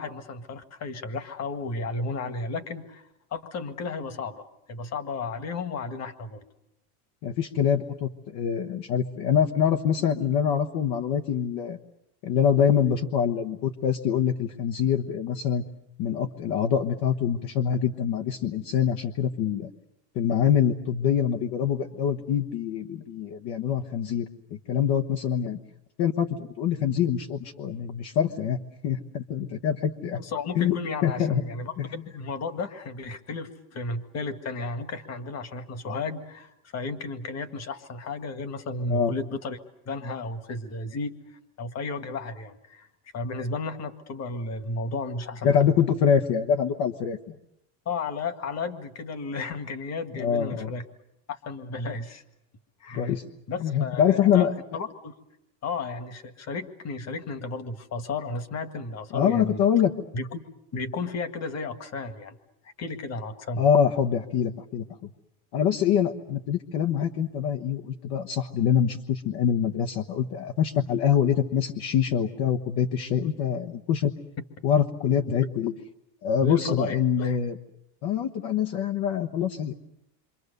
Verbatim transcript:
واحد مثلا فرخة يشرحها ويعلمونا عليها، لكن أكتر من كده هيبقى صعبة، هيبقى صعبة عليهم وعلينا إحنا برضه. يعني مفيش كلاب قطط آه، مش عارف. انا انا اعرف مثلا اللي انا اعرفه معلوماتي ال- اللي انا دايما بشوفه على البودكاست يقول لك الخنزير آه، مثلا من أكتر الاعضاء بتاعته متشابهه جدا مع جسم الانسان، عشان كده في ال- في المعامل الطبيه لما بيجربوا دواء جديد بي بي بيعملوه على الخنزير. الكلام دوت مثلا يعني كان ينفع بتقول لي خنزير مش مش مش فرخه يعني. ده كان حاجه يعني. بص هو ممكن يكون يعني عشان يعني برضه إيه، الموضوع ده بيختلف من ولاية للتانية، يعني ممكن إحنا عندنا عشان إحنا سوهاج فيمكن الإمكانيات مش أحسن حاجة غير مثلا اه كلية بيطري في بنها أو في الزقازيق أو في أي وجه بحري يعني. فبالنسبة لنا إحنا بتبقى الموضوع مش أحسن جت حاجة. عندكم انتوا فراخ يعني، جت عندكم على الفراخ يعني. اه على على قد كده الإمكانيات اه جايبين اه الفراخ أحسن من بلاش. كويس. بس انت عارف احنا فأنت ما... أنت برضه اه يعني ش- شاركني شاركني أنت برضه في آثار. أنا سمعت إن آثار اه ما انا كنت يعني اقول لك. بيكون بيكون فيها كده زي أقسام، يعني احكي لي كده عن أقسام. اه حبي احكي لك احكي لك يا حبي. انا بس ايه، انا انا ابتديت الكلام معاك انت بقى ايه، وقلت بقى صاحبي اللي انا ما شفتوش من ايام المدرسه، فقلت قفشتك على القهوه لقيتك ماسك الشيشه وبتاع وكوبايه الشاي، قلت انكشك واعرف الكليه بتاعتكم دي. آه زي بص بقى الفضائح. ال... انا قلت بقى الناس يعني بقى خلاص هي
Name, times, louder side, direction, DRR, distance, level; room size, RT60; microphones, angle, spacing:
voice 1, 0.0-6.4 30.2-39.6 39.9-42.9 43.1-45.7 47.9-50.8 51.3-52.2 52.8-53.1 53.5-55.2 55.6-59.6 60.1-60.4 60.7-62.4 62.6-63.7 76.4-77.4, left 3 dB, 35° left, 10 dB, 1.8 m, -33 dB
voice 2, 7.2-11.8 12.2-15.6 16.0-19.7 20.1-24.3 24.7-25.6 26.0-28.6 28.8-30.2 30.5-31.4 31.8-32.0 38.9-39.1 45.4-47.3 50.2-50.7 52.9-53.2 53.6-54.5 59.1-59.9 63.6-65.1 65.5-74.1 74.6-75.7 76.2-77.6 78.0-79.7, left 8 dB, 55° left, 4 dB, 1.3 m, -25 dB
27.5 x 25.5 x 6.7 m, 0.83 s
supercardioid pair, 130°, 47 cm